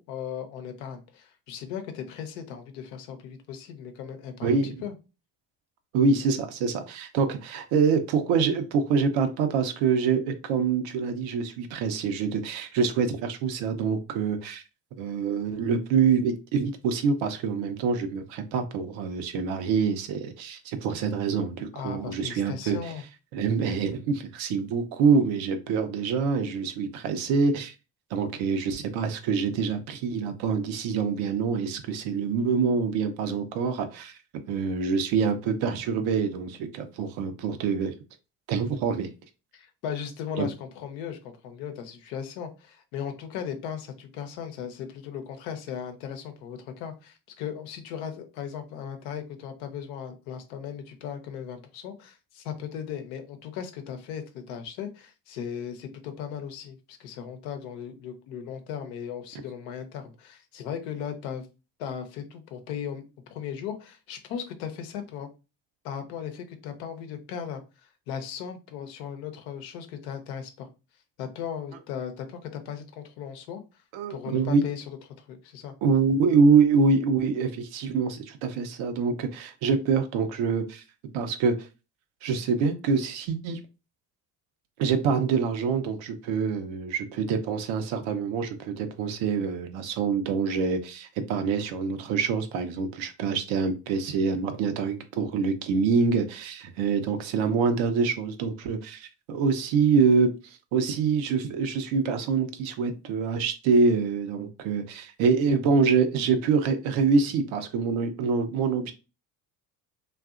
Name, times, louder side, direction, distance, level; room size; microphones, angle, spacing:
voice 1, 0.0-4.9 21.7-23.0 39.5-61.5 61.8-63.0 63.3-65.3 65.8-70.7 71.2-73.6 74.1-75.7, left 8 dB, 80° left, 0.7 m, -37 dB
voice 2, 4.4-4.8 5.9-14.6 15.0-22.9 23.3-27.7 28.1-34.2 34.5-38.0 38.5-39.1 40.4-40.5 73.9-74.6 75.8-80.8 81.1-81.5 82.2-83.6 84.8-108.9, right 5 dB, 70° right, 0.7 m, -25 dB
2.6 x 2.4 x 2.4 m
hypercardioid pair, 55°, 49 cm